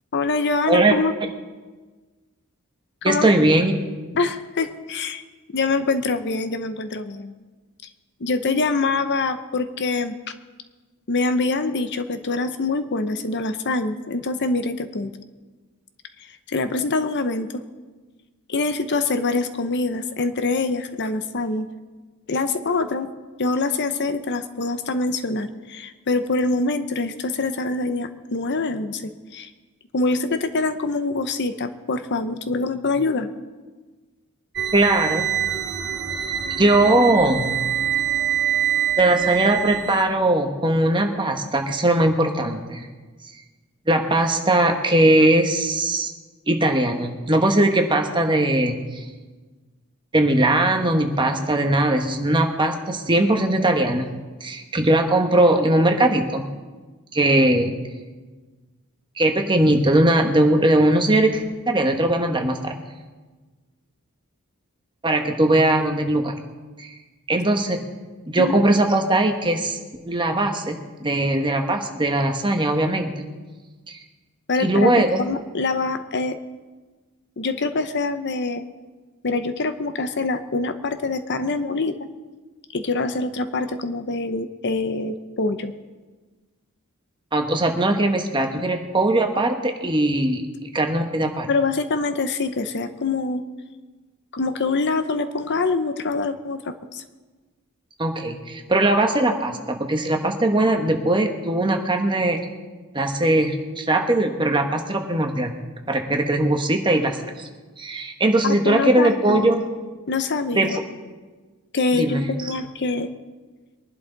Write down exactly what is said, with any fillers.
Hola, Joana, Hola, ¿cómo, yo cómo? estoy bien. Yo me encuentro bien, yo me encuentro bien. Yo te llamaba porque me habían dicho que tú eras muy buena haciendo lasañas. Entonces, mire qué punto. Se me ha presentado un evento y necesito hacer varias comidas, entre ellas la lasaña. Las otras, yo las sé hacer y te las puedo hasta mencionar. Pero por el momento necesito hacer esa lasaña nueve once. Como yo sé que te quedan como jugositas, por favor, ¿tú crees que me puedes ayudar? Claro, yo la lasaña la preparo con una pasta, que eso es lo más importante. La pasta que es italiana. No puedo decir que pasta de, de Milano ni pasta de nada de eso. Es una pasta cien por ciento italiana, que yo la compro en un mercadito, que, que es pequeñito, de, una, de, un- de unos señores italianos. Yo te lo voy a mandar más tarde para que tú veas dónde es el lugar. Entonces, yo compro esa pasta ahí, que es la base de, de la pasta, de la lasaña, obviamente. Pero Y espérate, luego, ¿cómo la va? Eh, yo quiero que sea de, mira, yo quiero como que hacer la- una parte de carne molida y quiero hacer otra parte como del eh, pollo. ah, o sea, tú no la quieres mezclar, tú quieres pollo aparte y, y carne molida Pero aparte. básicamente sí, que sea como, como que un lado le ponga algo y otro lado le ponga otra cosa. Ok, pero la base es la pasta, porque si la pasta es buena, después tú una carne la haces rápido, pero la pasta es lo primordial, para que le quede jugosita y la salsa. Entonces, Ah, si tú tú la no quieres de sabías, pollo, no de, sabía po- que yo dime. tenía que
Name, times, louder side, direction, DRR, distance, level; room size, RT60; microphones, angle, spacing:
voice 1, 0.1-1.1 3.0-3.3 4.2-5.2 5.5-7.3 8.2-10.2 11.1-15.1 16.5-17.6 18.5-21.7 22.3-23.1 23.4-29.5 29.9-33.3 68.4-68.6 74.5-76.4 77.4-78.6 79.2-82.0 82.7-85.7 91.5-93.4 94.3-97.0 108.4-109.5 110.1-110.8 111.7-113.1, left 3 dB, 50° left, 9 dB, 0.8 m, -24 dB
voice 2, 3.0-3.7 34.7-35.3 36.5-37.6 39.0-42.9 43.9-46.1 46.5-49.0 50.1-54.1 54.4-56.5 57.1-57.7 59.2-62.8 65.0-66.4 66.8-66.9 67.3-67.9 68.3-69.8 70.1-73.3 73.9-74.0 74.6-75.3 87.3-91.5 98.0-102.4 102.9-105.5 105.9-107.5 107.8-109.7 110.5-110.8 111.9-112.5, right 1 dB, 20° right, 4 dB, 1.3 m, -20 dB
sound 1, 34.6-40.0, right 9 dB, 50° right, 1.1 m, -25 dB
22.5 x 11.5 x 4.0 m, 1.3 s
head